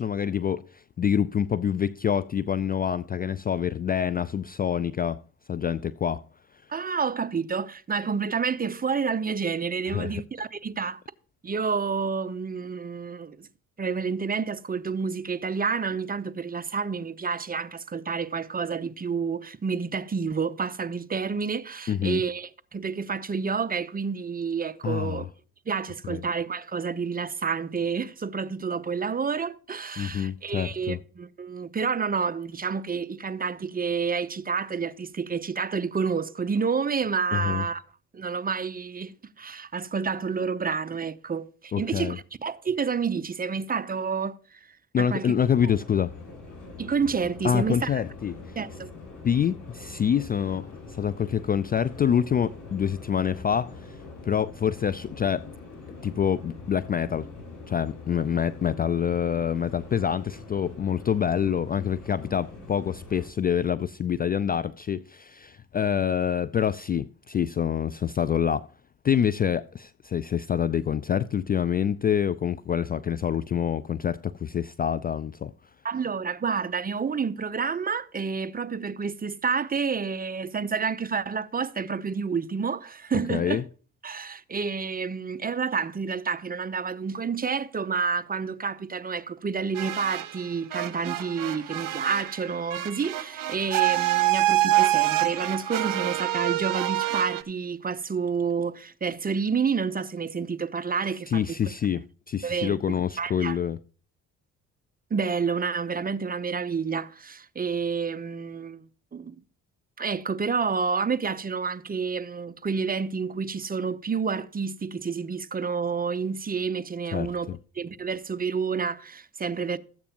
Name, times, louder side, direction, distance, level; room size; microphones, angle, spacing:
voice 1, 0.0-5.2 5.5-6.2 9.9-10.1 21.9-22.2 24.8-25.3 26.0-26.2 30.0-31.0 37.3-37.6 41.7-42.2 44.9-46.1 47.4-48.3 49.2-54.0 54.2-55.4 56.0-57.3 57.7-68.7 69.0-75.5 83.3-83.6 101.3-103.8 117.1-117.6, left 8 dB, 25° left, 0.3 m, -26 dB
voice 2, 6.7-11.0 11.4-13.5 13.8-25.3 25.7-37.8 38.1-44.6 45.0-45.3 46.8-47.9 48.6-48.9 75.8-83.6 84.0-101.6 102.4-103.6 105.1-109.4 110.0-117.5 117.7-119.8, right 5 dB, 25° right, 0.7 m, -29 dB
sound 1, 45.3-63.3, left 3 dB, 60° left, 6.4 m, -43 dB
sound 2, 89.8-90.4 90.7-97.4, right 16 dB, 60° right, 1.0 m, -26 dB
14.0 x 8.4 x 2.9 m
hypercardioid pair, 50°, 37 cm